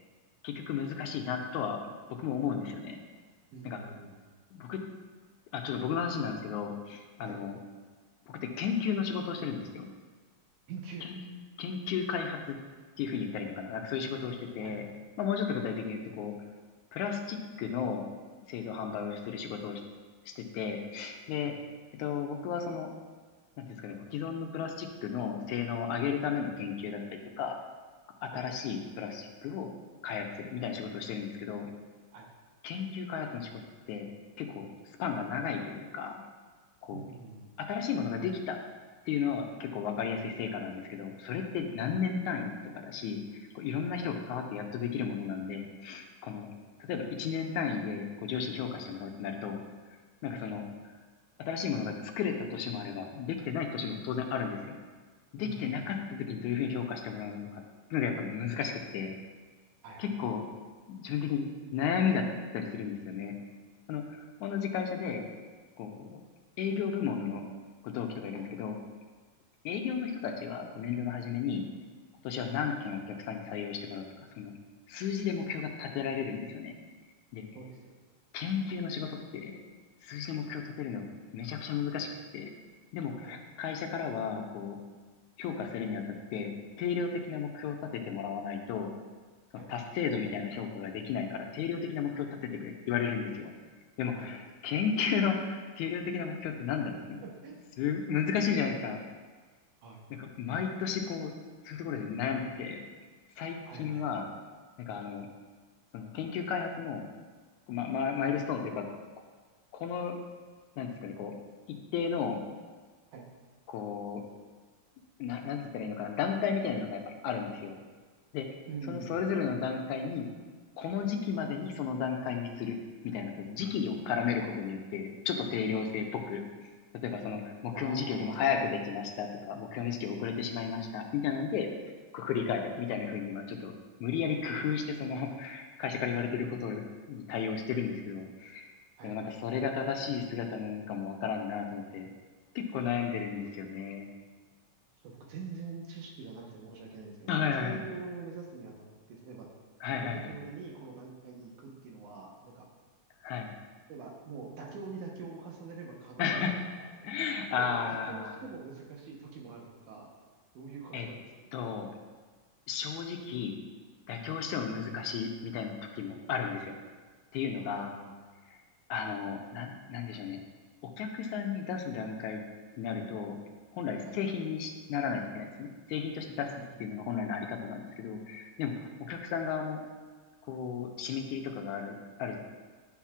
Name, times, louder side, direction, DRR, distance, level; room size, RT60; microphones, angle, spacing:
voice 1, 0.4-1.8 2.1-3.0 3.7-3.8 4.5-4.8 5.5-7.6 8.3-9.9 11.0-11.2 11.6-12.6 13.0-14.9 15.2-16.3 16.9-18.1 18.5-19.8 20.4-21.5 22.0-22.9 23.6-27.6 28.2-29.7 30.0-31.7 32.6-33.5 33.9-34.1 34.4-34.7 35.0-36.2 36.8-37.0 37.6-38.6 39.1-43.2 43.6-46.5 46.8-49.6 50.2-50.7 51.4-54.8 55.3-57.6 57.9-59.1 60.0-60.5 60.9-61.5 61.7-62.2 62.5-63.3 63.9-65.3 65.8-66.2 66.6-67.5 67.8-68.8 69.7-71.7 72.2-74.5 74.9-76.7 77.3-77.5 78.3-79.6 80.0-81.1 81.3-82.1 82.3-82.5 82.9-84.8 85.4-86.5 86.8-88.9 89.7-93.5 94.0-97.2 97.8-99.0 100.2-101.3 101.6-102.8 103.4-104.3 104.8-105.3 105.9-107.1 107.7-108.9 109.7-110.1 110.8-111.3 111.9-112.4 113.7-114.2 115.2-117.8 118.3-118.5 118.9-120.3 120.8-122.8 123.0-126.4 127.0-131.7 132.1-133.7 134.0-136.8 137.1-138.7 139.0-142.1 142.6-144.1 147.3-147.8 149.8-150.3 153.2-153.5 156.2-156.6 157.0-158.4 160.9-161.1 161.5-161.9 162.7-163.6 164.1-166.7 167.3-167.9 168.9-170.4 170.8-172.4 172.8-173.4 173.7-176.5 176.8-179.8 180.5-182.4, left 7 dB, 85° left, 4 dB, 2.1 m, -34 dB
voice 2, 3.5-4.1 7.2-7.4 10.7-11.1 14.6-14.7 15.5-15.6 21.4-21.5 28.3-28.4 32.1-32.3 36.9-37.5 44.0-44.1 55.4-55.8 59.8-60.4 68.3-68.5 77.5-77.8 83.2-83.3 89.6-89.7 94.2-94.3 97.4-97.6 99.8-100.0 103.7-104.0 113.1-113.2 118.7-119.2 127.7-128.5 139.0-139.2 145.0-149.5 150.0-152.7 153.9-156.9 157.5-160.1 160.5-161.3 164.3-164.4 167.5-168.1 174.1-174.2 176.6-176.8, right 4 dB, 85° right, 0 dB, 2.5 m, -44 dB
10.5 x 5.7 x 2.4 m, 1.4 s
omnidirectional pair, 3.4 m